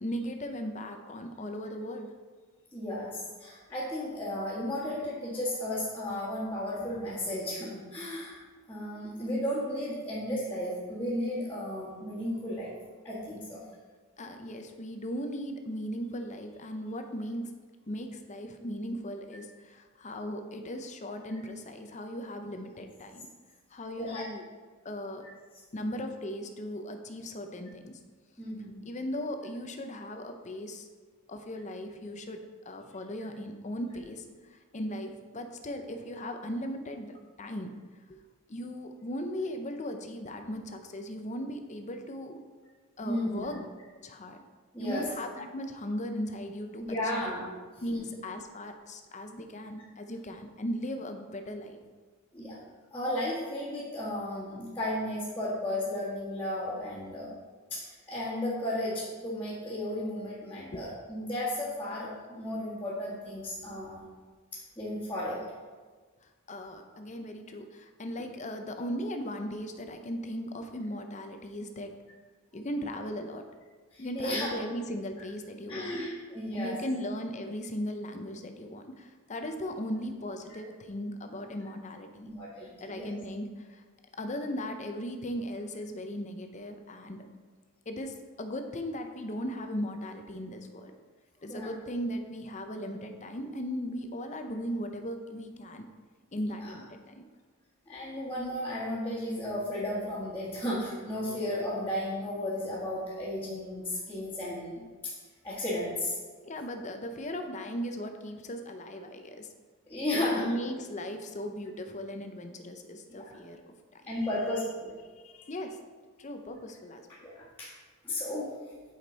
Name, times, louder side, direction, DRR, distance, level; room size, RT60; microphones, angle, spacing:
voice 1, 0.0-2.1 14.2-17.5 17.9-23.3 23.7-24.4 24.8-25.3 25.7-28.0 28.8-30.9 31.3-32.4 32.7-37.7 38.1-38.2 38.5-42.4 43.0-43.6 44.0-44.4 44.8-47.3 47.8-51.8 60.7-60.8 66.5-72.0 72.5-73.4 74.0-76.0 76.5-82.3 82.8-83.8 84.2-87.2 87.9-90.9 91.4-95.9 96.3-97.2 101.3-101.4 106.4-109.5 110.1-114.0 115.2-115.8 116.2-117.1, equal, 35° left, 6 dB, 0.6 m, -37 dB
voice 2, 2.7-8.4 8.7-12.7 13.0-13.6 24.0-24.3 25.2-25.3 28.4-28.9 43.0-43.5 44.7-45.0 46.8-47.5 47.9-48.0 52.3-52.6 52.9-57.4 57.7-64.0 64.5-65.5 73.9-74.5 75.7-76.8 82.2-83.1 91.5-91.7 96.6-96.8 97.9-105.1 105.4-106.2 109.9-110.5 113.2-113.3 114.1-114.9 117.2-117.7 118.0-118.5, left 1 dB, 10° left, -13 dB, 1.7 m, -34 dB
8.3 x 5.1 x 4.0 m, 1.4 s
head